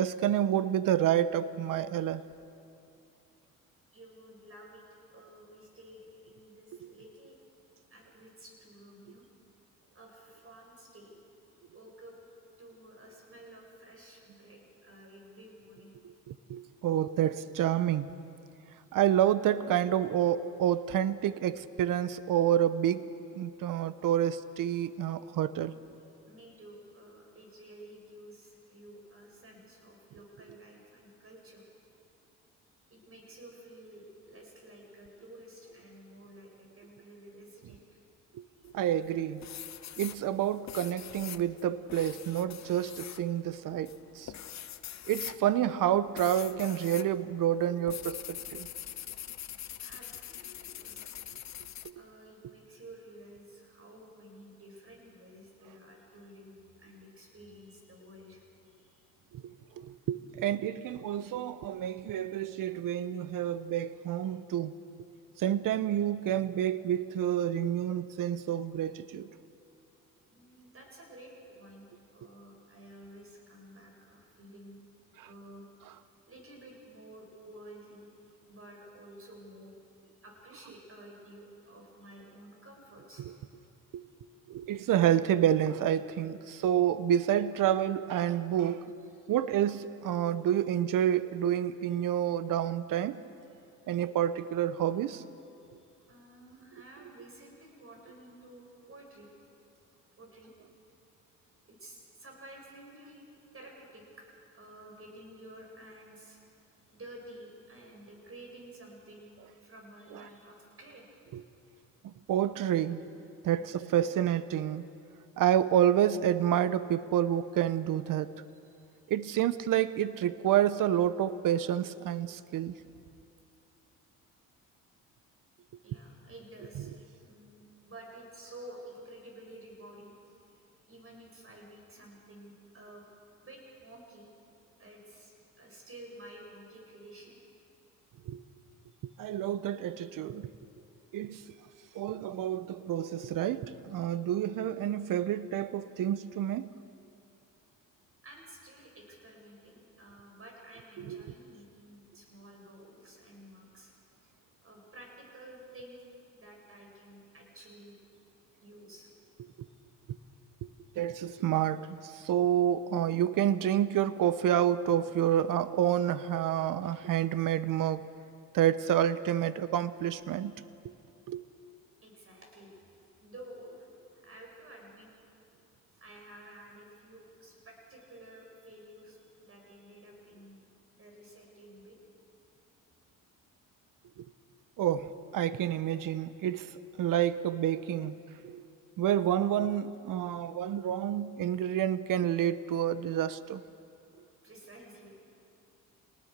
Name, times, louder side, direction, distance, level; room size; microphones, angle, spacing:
voice 1, 0.0-2.2 16.0-18.1 18.9-23.1 23.3-25.7 38.3-39.4 40.0-44.3 45.1-48.7 59.3-64.7 65.4-69.3 75.2-75.3 83.9-84.0 84.5-88.9 89.3-93.2 93.9-95.2 111.3-111.4 112.0-113.0 113.4-114.9 115.4-118.4 119.1-122.8 138.3-138.4 139.0-140.5 141.1-141.5 141.9-146.7 151.0-151.2 160.6-160.7 161.0-168.1 168.5-170.5 171.3-171.4 184.2-184.3 184.8-186.7 187.0-188.2 188.4-188.6 189.0-193.6, right 11 dB, 65° right, 1.0 m, -29 dB
voice 2, 3.9-4.8 5.1-7.4 7.9-9.3 9.9-11.1 11.7-12.2 12.6-15.9 26.3-31.7 32.9-38.0 44.5-44.8 49.8-51.1 51.9-59.0 70.3-71.9 72.1-74.8 75.2-75.6 76.3-78.1 78.5-79.7 80.2-83.3 89.2-89.3 96.1-99.3 100.2-100.5 101.6-103.2 103.5-104.2 104.5-106.4 106.9-111.1 113.5-113.7 118.6-119.1 125.8-126.9 127.2-130.1 130.5-130.6 130.9-133.1 133.4-134.3 134.8-137.4 139.1-139.2 148.2-153.9 154.6-156.0 156.3-158.0 158.6-159.1 172.0-172.7 173.2-173.9 174.1-175.1 176.0-182.0 194.4-195.2, right 1 dB, 40° right, 7.9 m, -52 dB
sound 1, 38.7-39.1 39.4-47.1 47.4-51.9, left 10 dB, 50° left, 1.0 m, -43 dB
27.5 x 19.5 x 6.7 m
supercardioid pair, 70°, 35 cm